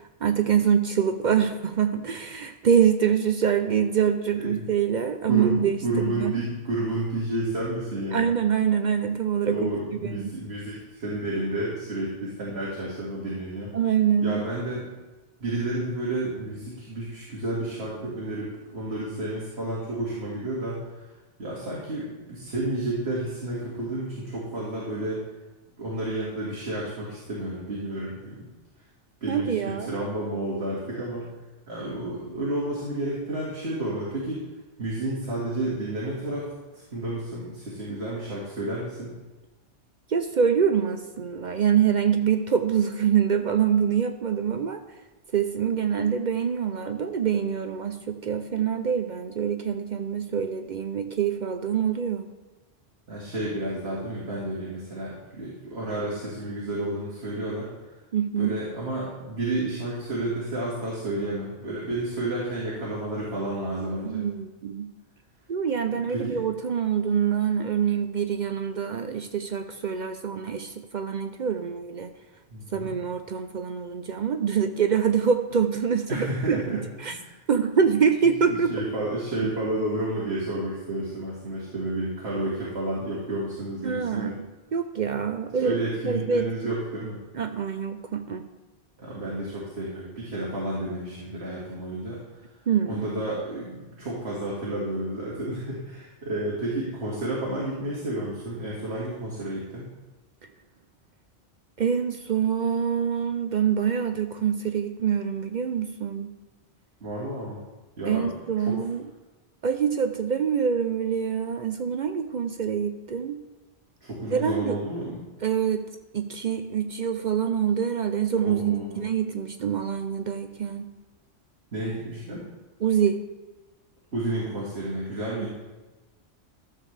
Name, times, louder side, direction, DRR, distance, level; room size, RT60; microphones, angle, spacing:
voice 1, 0.0-6.3 8.1-9.7 10.0-10.3 13.7-14.4 29.3-29.9 40.1-44.8 45.3-52.3 58.1-58.5 64.0-64.9 65.5-72.1 72.7-77.2 77.5-78.7 79.4-79.5 83.8-84.3 84.7-85.8 86.1-86.5 87.3-88.5 92.7-93.1 101.8-106.3 108.1-109.0 109.6-113.4 114.3-114.8 115.4-115.8 116.1-120.9 122.8-123.2, right 7 dB, 55° right, 7 dB, 0.6 m, -25 dB
voice 2, 4.3-4.7 5.2-8.3 9.4-13.7 14.2-14.9 15.4-21.1 21.4-25.2 25.8-28.5 29.2-31.3 31.7-34.4 34.8-39.1 53.1-57.7 58.4-64.3 65.9-66.4 72.5-72.9 76.1-76.8 77.1-77.4 78.5-84.4 85.5-87.2 89.0-92.2 92.9-99.9 107.0-107.6 108.0-108.3 108.7-108.8 114.0-115.2 118.4-119.0 121.7-122.5 124.1-125.5, right 1 dB, 70° right, -6 dB, 2.3 m, -31 dB
13.0 x 7.3 x 3.3 m, 1.2 s
omnidirectional pair, 1.1 m